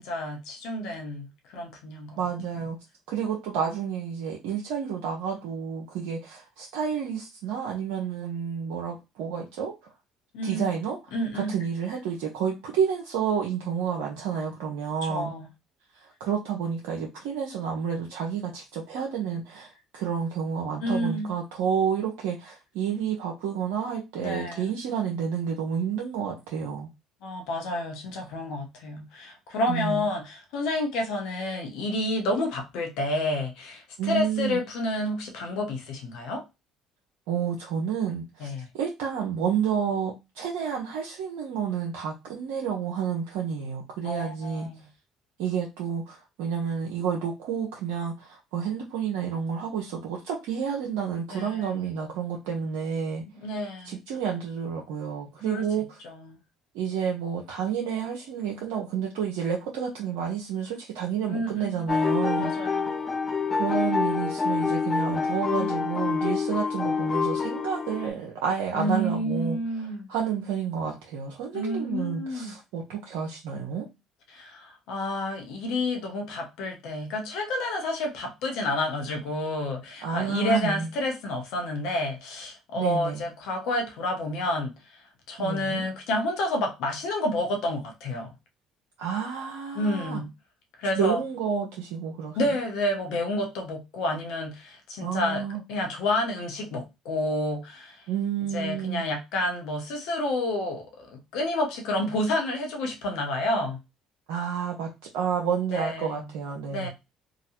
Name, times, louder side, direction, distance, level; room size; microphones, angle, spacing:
voice 1, 0.0-2.1 10.3-10.7 11.1-11.5 15.1-15.5 20.8-21.3 24.2-24.7 27.2-36.4 38.4-38.7 44.0-44.9 51.3-51.7 53.4-53.9 55.4-55.6 56.0-56.4 61.3-61.8 62.4-62.9 65.5-65.7 68.7-70.1 71.5-72.6 74.3-84.7 85.3-88.3 89.7-90.3 90.8-91.2 92.3-95.4 95.7-98.0 98.5-103.8 105.7-106.2 106.7-106.9, left 1 dB, 70° left, 0.9 m, -29 dB
voice 2, 2.2-2.8 3.1-9.7 10.4-15.3 15.9-26.9 29.7-30.0 34.0-34.6 37.3-44.7 45.4-53.2 53.8-56.0 56.7-62.5 63.5-73.9 80.0-80.9 82.7-83.2 85.4-85.9 89.0-90.2 91.0-92.4 95.0-95.6 98.1-99.0 104.3-106.9, right 7 dB, 75° right, 0.5 m, -30 dB
sound 1, 61.9-68.1, left 5 dB, 30° left, 0.6 m, -27 dB
2.9 x 2.3 x 2.8 m
hypercardioid pair, 65°, 0 cm